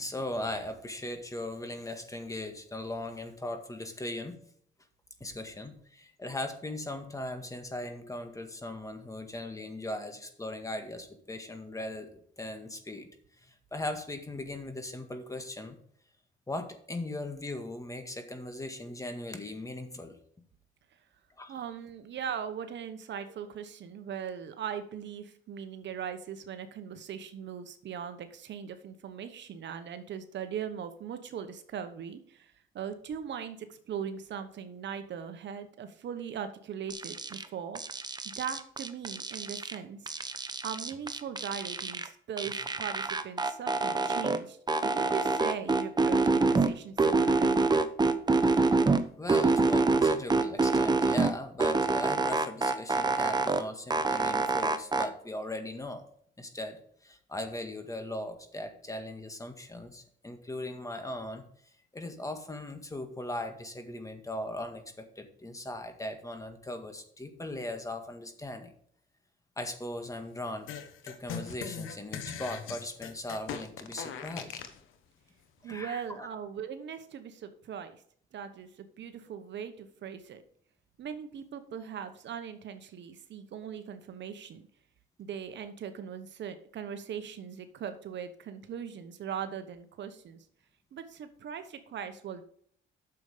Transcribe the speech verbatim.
So, I appreciate your willingness to engage in a long and thoughtful discussion. discussion. It has been some time since I encountered someone who generally enjoys exploring ideas with passion rather than speed. Perhaps we can begin with a simple question. What, in your view, makes a conversation genuinely meaningful? Um, yeah, what an insightful question. Well, I believe meaning arises when a conversation moves beyond the exchange of information and enters the realm of mutual discovery. Uh, two minds exploring something neither had uh, fully articulated before. That, to me, in this sense, a meaningful dialogue leaves both participants uh, unchanged. What would you say your approach conversations look like? Well, to a considerable extent, yeah, but I prefer discussion that do not simply reinforce what we already know. Instead, I value dialogues that challenge assumptions, including my own. It is often through polite disagreement or unexpected insight that one uncovers deeper layers of understanding. I suppose I'm drawn to conversations in which both participants are willing to be surprised. Well, a willingness to be surprised. That is a beautiful way to phrase it. Many people perhaps unintentionally seek only confirmation. They enter conversa- conversations equipped with conclusions rather than questions. But surprise requires vul-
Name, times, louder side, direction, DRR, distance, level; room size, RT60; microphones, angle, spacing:
voice 1, 0.0-4.4 5.2-13.1 13.5-15.8 16.5-20.2 21.4-21.6 48.4-48.7 49.2-56.1 56.4-61.5 61.9-68.7 69.6-70.7 71.0-74.6 75.6-76.3, left 1 dB, 15° left, 6 dB, 1.8 m, -39 dB
voice 2, 21.5-37.8 38.4-47.7 75.6-78.0 78.3-80.4 81.0-84.6 85.2-90.5 90.9-92.4, right 8 dB, 65° right, 9 dB, 1.1 m, -40 dB
sound 1, 36.9-37.4 37.8-39.8 40.1-42.1 42.4-44.4 44.7-46.7 47.0-49.0 49.3-51.3 51.6-53.6 53.9-55.1, right 3 dB, 20° right, 0.9 m, -26 dB
massive mumbling fart, 70.7-74.8, left 7 dB, 90° left, 1.1 m, -40 dB
9.1 x 6.9 x 5.0 m, 0.62 s
cardioid pair, 90°, 20 cm